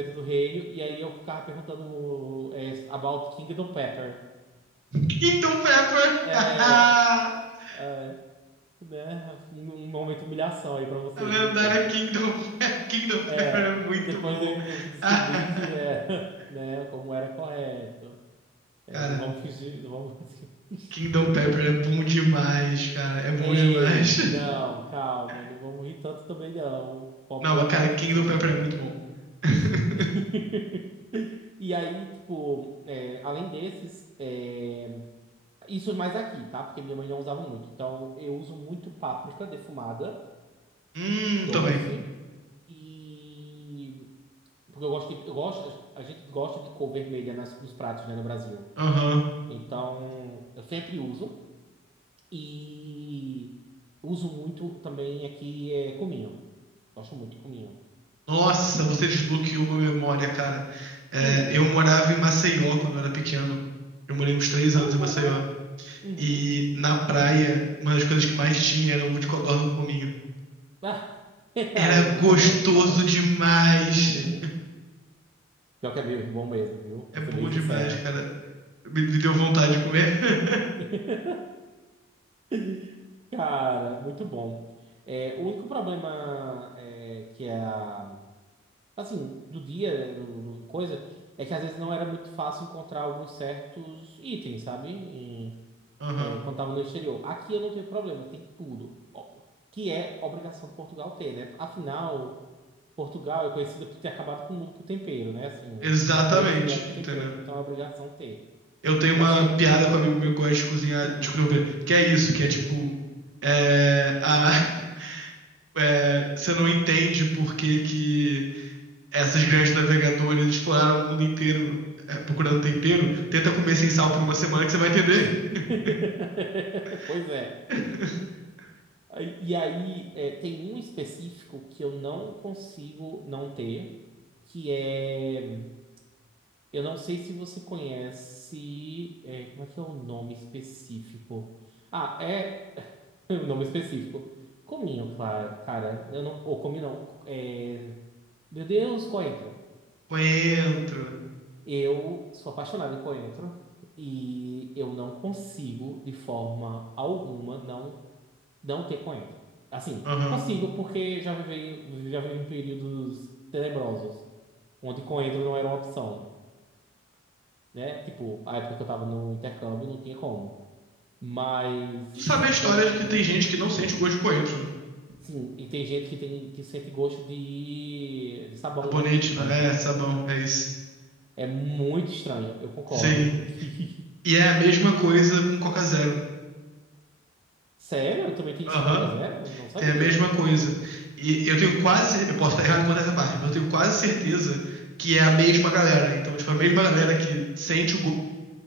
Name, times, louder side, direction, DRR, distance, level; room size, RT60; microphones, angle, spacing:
voice 1, 0.0-4.2 6.2-6.9 7.7-8.2 8.8-11.8 13.3-13.7 14.0-18.2 18.9-20.4 20.7-20.9 21.2-21.5 23.4-28.5 30.0-35.1 35.6-40.2 41.4-42.0 42.7-44.1 44.7-48.6 49.5-51.4 52.3-53.6 54.0-56.3 57.0-57.7 61.2-61.6 64.7-65.4 66.0-66.4 70.8-71.2 71.6-73.1 73.8-74.4 75.8-78.0 80.8-81.5 82.5-83.0 83.3-84.6 85.1-88.2 89.0-91.1 91.4-95.6 96.2-99.3 99.7-102.4 103.0-105.9 106.3-108.4 109.1-109.7 111.0-111.4 112.6-112.7 125.1-127.6 128.2-128.3 129.1-133.9 134.5-135.7 136.7-141.5 141.9-142.9 143.3-144.2 144.7-148.0 148.5-149.5 151.7-153.6 154.0-158.0 158.6-159.3 159.7-160.0 160.3-163.3 163.5-164.2 164.8-166.2 167.7-170.5 171.2-172.2 172.6-173.5 175.2-179.1 179.4-179.7 181.4-183.3 183.6-184.0 187.8-190.2, right 3 dB, 30° right, 3 dB, 0.3 m, -33 dB
voice 2, 4.9-7.3 7.6-7.8 11.2-13.2 13.5-15.7 18.9-19.2 20.9-24.3 27.4-28.9 29.4-30.1 40.9-41.8 48.8-49.2 58.3-63.6 64.1-65.4 65.8-70.1 71.8-74.5 77.1-78.2 78.8-80.6 96.0-96.4 105.8-107.3 108.8-113.0 113.4-115.3 115.7-118.7 119.1-121.8 122.1-125.2 125.5-125.6 127.7-128.2 150.1-151.1 160.0-160.4 172.2-174.7 178.8-180.7 182.9-183.3 184.2-186.2 188.7-189.0 189.8-198.1, right 2 dB, 75° right, 3 dB, 0.9 m, -23 dB
7.5 x 3.9 x 3.8 m, 1.2 s
head